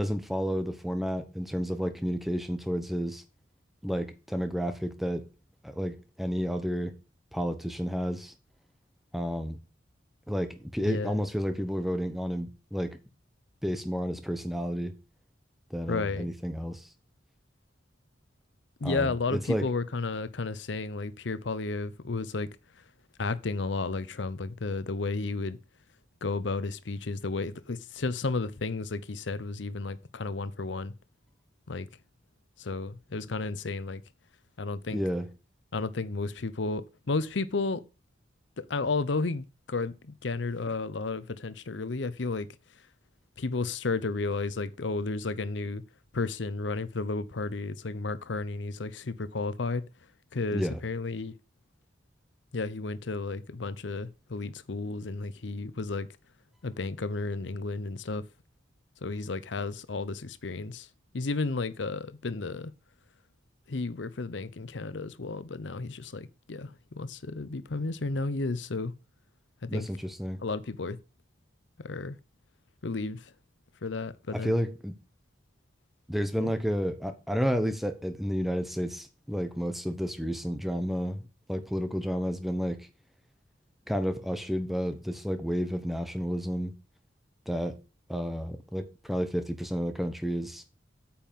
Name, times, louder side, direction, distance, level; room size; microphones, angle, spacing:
voice 1, 0.0-3.2 3.8-5.3 5.6-6.9 7.3-8.3 9.1-9.6 10.3-13.0 13.6-14.9 15.7-16.9 18.8-19.6 34.9-35.3 50.5-50.8 69.7-70.4 74.3-74.9 76.1-82.9 83.9-86.7 87.5-87.8 88.1-90.6, equal, ahead, 1.0 m, -31 dB
voice 2, 10.9-11.2 15.9-16.3 18.8-22.5 22.8-22.9 23.2-25.6 26.2-30.9 31.7-31.9 32.6-34.0 34.6-35.0 35.7-37.8 38.6-42.5 42.7-42.9 43.4-45.8 46.1-49.8 50.3-51.3 52.5-56.1 56.6-58.2 59.0-60.9 61.1-62.7 63.7-68.9 69.6-69.9 70.4-71.0 71.8-72.2 72.8-73.3 73.8-74.6 76.4-76.5, left 3 dB, 70° left, 0.7 m, -32 dB
8.8 x 5.5 x 7.4 m
head